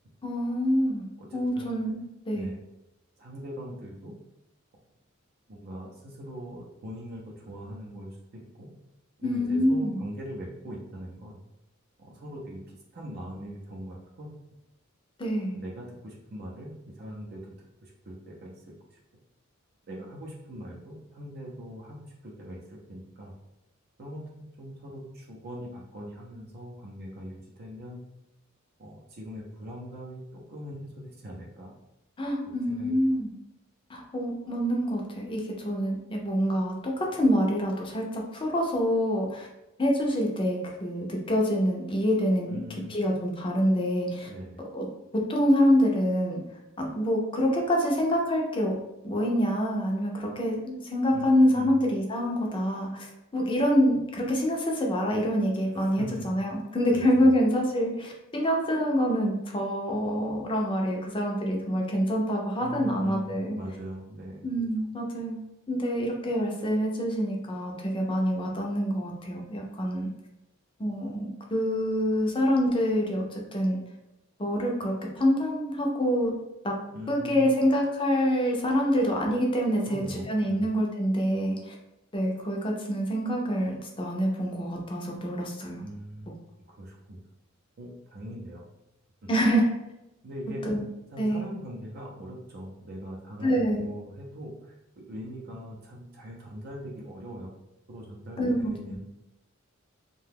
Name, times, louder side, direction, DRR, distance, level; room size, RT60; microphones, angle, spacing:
voice 1, 0.2-1.1 1.3-2.5 9.2-10.0 15.2-15.6 32.2-33.3 33.9-39.5 39.8-42.6 42.9-44.3 44.7-44.9 45.1-46.4 46.8-48.7 49.0-63.6 64.4-70.1 70.8-73.2 73.5-73.8 74.4-76.3 76.6-76.7 77.1-81.7 82.1-85.8 89.3-89.7 90.6-90.8 91.2-91.5 93.4-93.9 98.4-99.0, equal, 25° left, 0 dB, 0.5 m, -26 dB
voice 2, 1.2-1.7 2.3-2.6 3.2-4.1 5.5-8.7 9.2-11.4 12.0-14.3 15.5-18.5 19.9-23.3 24.0-28.0 28.8-31.7 32.7-32.9 42.5-42.9 44.2-44.6 51.1-51.7 55.8-56.3 56.9-57.4 62.6-63.2 63.5-64.4 76.9-77.5 79.9-80.7 85.8-86.4 86.8-87.2 87.8-88.7 89.2-89.3 90.2-90.6 91.1-97.5 97.9-99.0, equal, 50° right, -3 dB, 0.5 m, -41 dB
2.8 x 2.2 x 3.4 m, 0.93 s
head